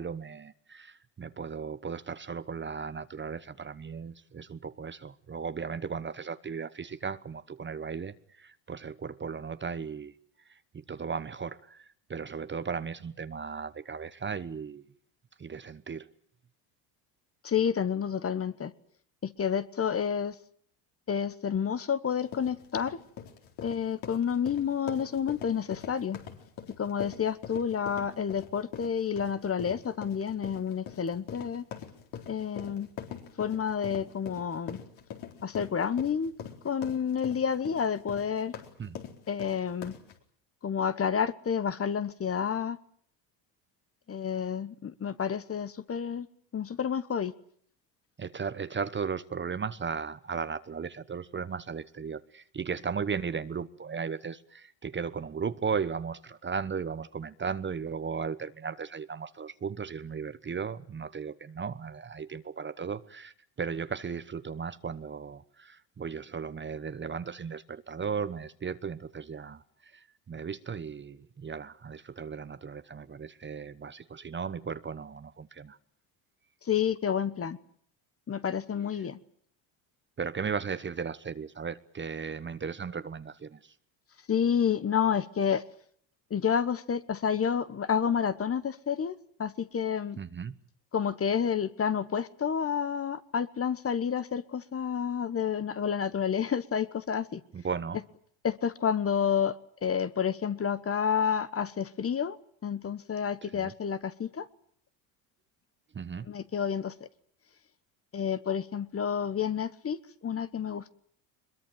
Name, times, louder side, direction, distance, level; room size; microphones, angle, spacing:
voice 1, 0.0-10.1 10.5-14.9 15.4-16.1 38.8-39.0 48.2-75.8 80.2-83.7 90.2-90.6 97.5-98.0 103.4-103.7 105.9-106.3, right 6 dB, 25° right, 1.0 m, -36 dB
voice 2, 17.4-18.7 19.2-20.3 21.1-23.0 23.6-26.2 26.8-31.6 32.3-32.9 33.4-34.8 35.4-36.3 36.6-38.5 39.3-39.9 40.6-42.8 44.1-46.3 46.5-47.3 76.7-77.6 78.3-79.2 84.3-85.6 86.3-89.1 89.4-90.2 90.9-97.4 98.4-99.5 99.8-102.4 102.6-104.5 106.3-106.9 108.1-110.9, left 7 dB, 30° left, 1.2 m, -29 dB
sound 1, 22.1-40.2, left 8 dB, 65° left, 4.1 m, -43 dB
22.5 x 22.0 x 9.1 m
supercardioid pair, 90°, 49 cm